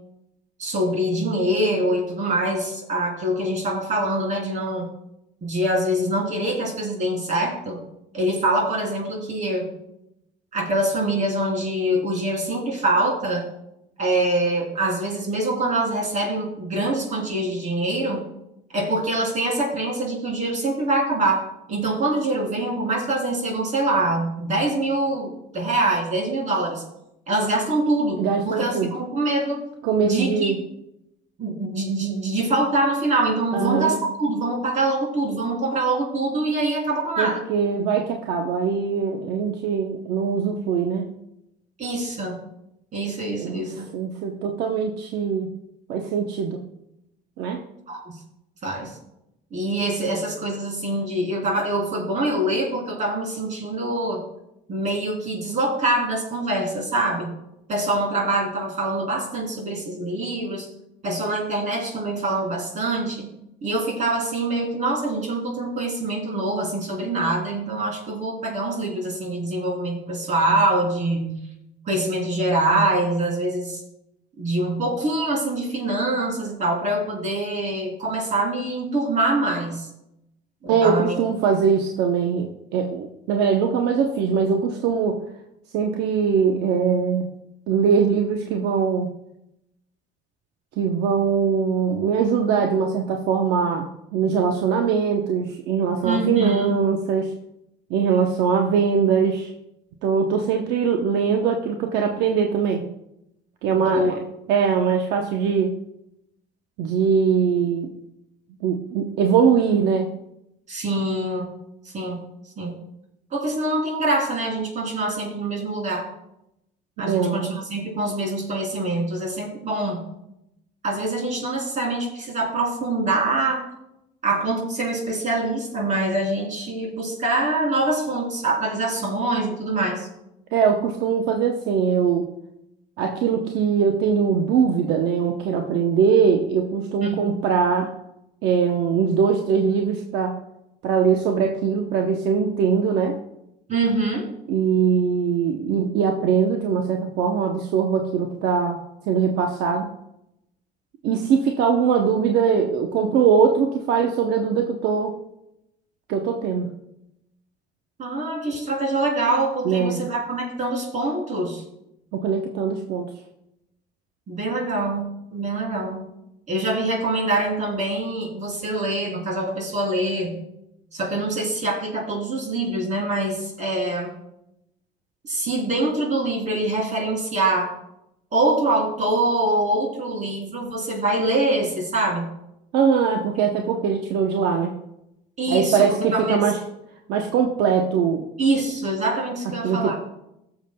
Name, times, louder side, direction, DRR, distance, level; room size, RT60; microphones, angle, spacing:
voice 1, 0.6-4.9 5.4-7.8 8.1-9.7 10.5-13.4 14.0-18.2 18.7-26.8 27.3-29.6 30.0-30.5 31.4-37.4 41.8-42.4 42.9-43.9 47.9-48.2 48.6-49.0 49.5-54.2 54.7-57.3 57.7-60.7 61.0-63.3 63.6-71.4 71.8-73.8 74.4-79.9 80.7-81.1 96.0-96.7 103.7-104.1 110.7-111.5 111.9-112.2 112.6-112.8 113.3-116.1 117.0-120.0 120.8-123.6 124.2-130.1 137.0-137.2 143.7-144.3 158.0-161.6 164.3-166.1 166.5-170.4 170.9-174.1 175.2-177.7 178.3-182.2 185.4-186.4 188.4-189.9, right 2 dB, 45° right, -1 dB, 3.1 m, -24 dB
voice 2, 28.2-28.9 29.8-30.6 33.5-34.0 37.2-41.1 43.4-43.7 43.9-45.5 45.9-46.6 47.4-47.6 80.7-85.2 85.7-87.3 87.7-89.1 90.8-97.3 97.9-99.5 100.0-102.9 103.6-104.2 104.5-105.7 106.8-107.9 108.6-110.1 117.0-117.5 130.5-132.3 133.0-137.9 138.4-140.4 140.8-143.2 144.5-149.9 151.0-155.2 156.1-156.7 159.6-160.0 162.1-163.1 182.7-184.8 185.5-186.6 187.1-188.3 189.6-189.9, right 6 dB, 85° right, 3 dB, 0.8 m, -21 dB
15.5 x 7.1 x 2.2 m, 0.83 s
cardioid pair, 110°, 17 cm